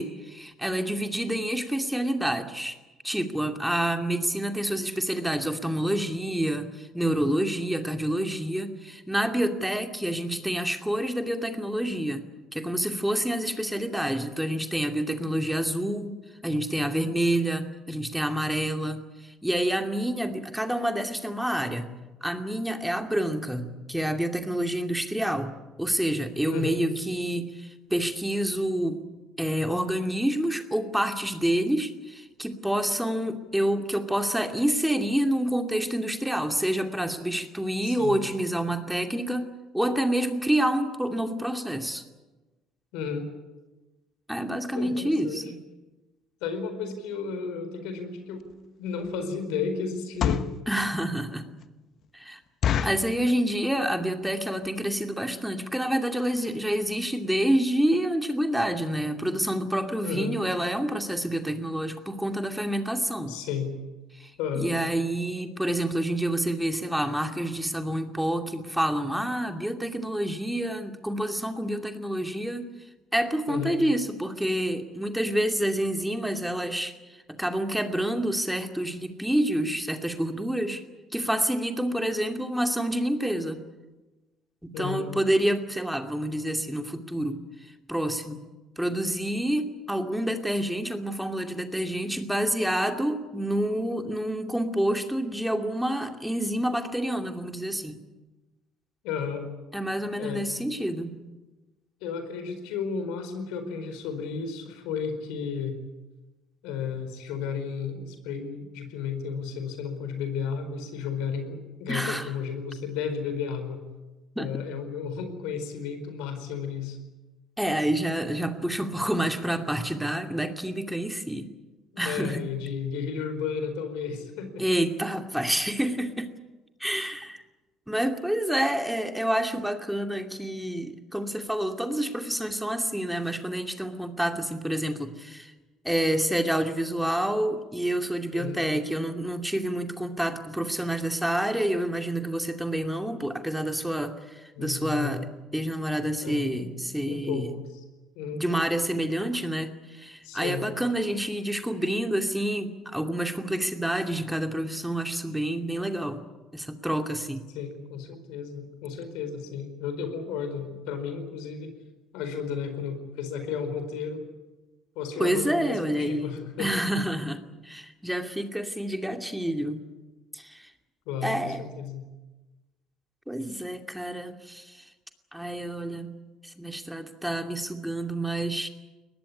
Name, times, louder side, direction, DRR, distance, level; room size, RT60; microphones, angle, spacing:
voice 1, 0.0-2.8 3.0-12.3 12.5-16.2 16.4-21.9 22.2-25.5 25.8-29.0 29.4-39.5 39.7-42.0 44.3-45.6 50.7-51.5 52.1-52.4 52.8-63.4 64.1-72.7 73.1-80.8 81.1-83.6 84.6-88.4 88.8-98.0 99.7-101.2 111.9-112.3 114.4-114.5 117.6-121.5 122.0-122.5 124.6-126.3 126.8-127.4 127.9-135.5 135.8-145.2 145.5-147.5 148.3-156.2 156.5-157.4 165.2-169.8 170.3-170.7 171.2-171.6 173.3-174.9 175.3-176.2 176.4-178.7, right 1 dB, 5° right, 5 dB, 2.5 m, -28 dB
voice 2, 26.5-26.8 37.8-38.2 42.9-43.3 44.7-45.4 46.4-48.5 48.8-50.4 60.0-60.4 63.3-63.7 64.4-64.7 73.5-73.8 84.7-85.1 99.0-99.4 100.2-100.5 102.0-105.8 106.6-113.8 114.4-117.0 121.9-124.6 138.3-138.6 144.6-145.2 146.2-146.7 147.1-147.8 148.2-148.4 150.2-150.6 157.5-161.7 162.1-164.2 164.9-166.7 171.1-172.0, left 6 dB, 75° left, 9 dB, 4.5 m, -33 dB
sound 1, 48.4-48.5 49.0-49.2 49.9-50.6 51.2-51.3 51.6-51.7 52.0-52.1 52.6-53.1 53.7-54.0 54.3-54.4 54.6-54.9 55.4-55.5 55.7-55.9 56.2-56.3 56.5-56.6, left 9 dB, 55° left, 1.1 m, -27 dB
22.0 x 19.5 x 10.0 m, 1.2 s
hypercardioid pair, 60°, 0 cm